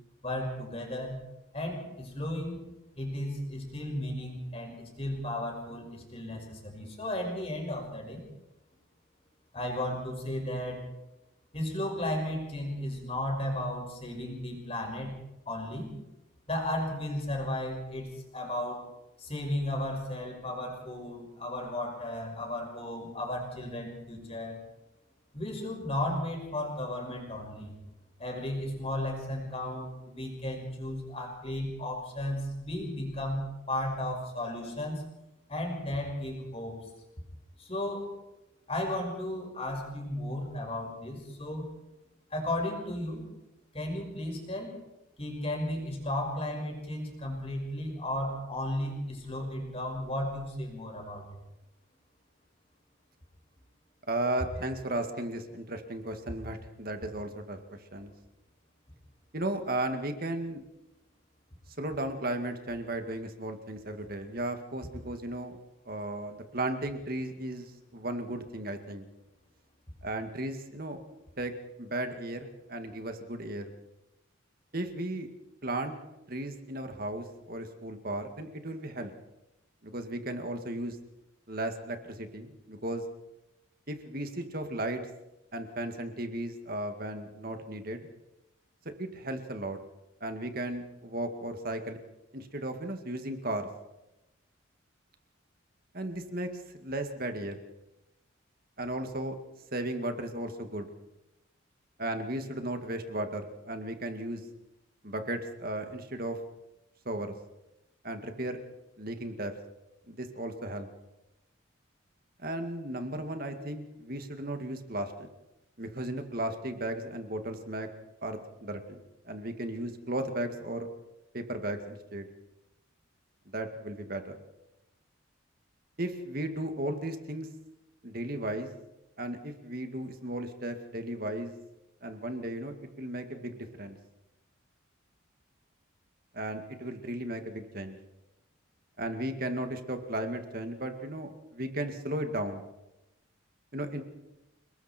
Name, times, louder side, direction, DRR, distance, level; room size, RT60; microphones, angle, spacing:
voice 1, 0.2-1.2 1.5-2.6 3.0-8.2 9.5-10.9 11.5-15.2 15.5-15.9 16.5-18.9 19.2-24.6 25.3-27.8 28.2-35.0 35.5-36.8 37.6-38.1 38.7-41.7 42.3-43.3 43.7-44.7 45.2-51.3, left 1 dB, 30° left, 1 dB, 5.9 m, -34 dB
voice 2, 54.1-57.6 57.9-58.1 59.3-60.6 61.8-65.6 65.9-69.1 70.0-71.0 71.4-71.5 71.8-73.7 74.7-75.3 75.6-76.0 76.3-79.1 79.8-81.0 81.5-83.0 83.9-85.0 85.5-88.1 89.0-89.8 90.2-92.0 92.3-93.7 95.9-97.6 98.8-99.4 99.7-100.9 102.0-104.4 105.0-106.4 107.1-107.3 108.0-108.6 109.0-109.5 110.1-110.9 112.4-115.3 115.8-117.9 118.2-119.0 119.2-120.9 121.3-122.3 123.5-124.3 126.0-127.5 128.0-128.7 129.2-131.5 132.0-134.0 136.3-138.0 139.0-142.6 143.7-144.0, right 1 dB, 45° right, 6 dB, 2.1 m, -35 dB
29.5 x 20.0 x 4.5 m, 0.94 s
head